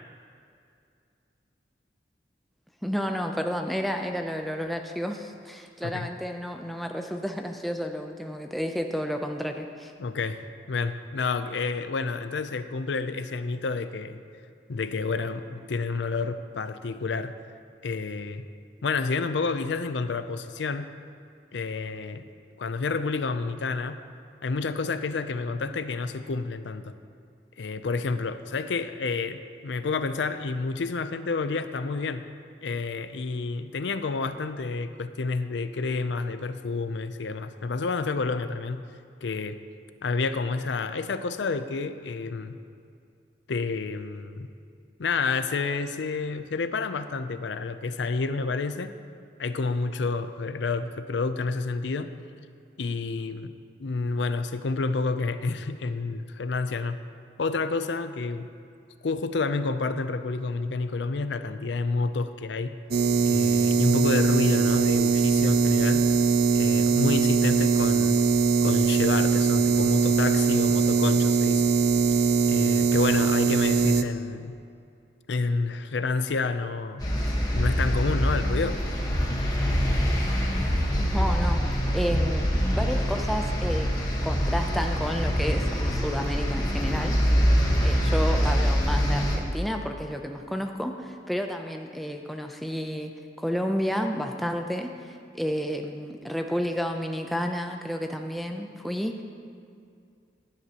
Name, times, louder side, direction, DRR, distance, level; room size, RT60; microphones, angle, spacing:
voice 1, 2.8-9.9 81.0-83.9 84.2-87.5 87.8-99.2, equal, ahead, 3 dB, 0.5 m, -31 dB
voice 2, 10.0-10.4 10.7-14.2 14.7-17.3 17.8-18.5 18.8-20.9 21.5-22.3 22.6-24.0 24.4-26.9 27.6-32.2 32.6-38.8 39.2-39.6 40.0-42.6 43.5-44.5 45.0-49.0 49.4-52.1 52.8-53.5 53.8-57.0 57.4-58.5 59.0-62.7 63.3-66.1 66.5-68.2 68.6-71.6 72.5-74.5 75.3-77.1 77.5-78.8, left 4 dB, 85° left, 11 dB, 0.5 m, -29 dB
sound 1, 62.9-74.0, right 5 dB, 55° right, 0.5 m, -21 dB
sound 2, 77.0-89.4, equal, 20° left, 1.2 m, -24 dB
15.5 x 11.0 x 2.9 m, 2.4 s
head